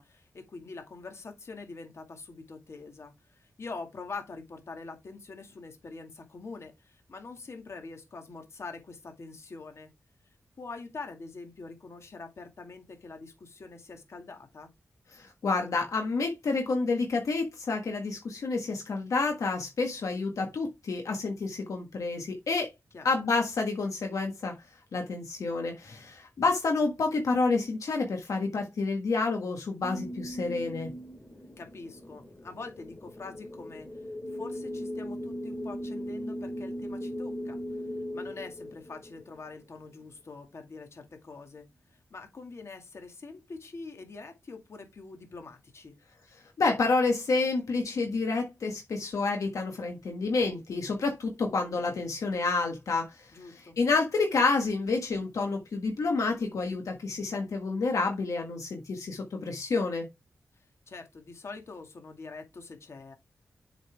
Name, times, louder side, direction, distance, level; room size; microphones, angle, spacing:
voice 1, 0.0-9.9 10.6-14.7 22.9-23.2 31.6-33.9 34.3-37.6 38.1-45.9 53.3-53.7 60.9-63.1, left 4 dB, 55° left, 2.0 m, -44 dB
voice 2, 15.1-22.7 23.0-24.5 24.9-30.9 46.6-60.1, left 3 dB, 80° left, 1.6 m, -29 dB
sound 1, 29.8-39.6, equal, 25° left, 2.9 m, -39 dB
7.4 x 5.4 x 3.5 m
wide cardioid pair, 95°, 5 cm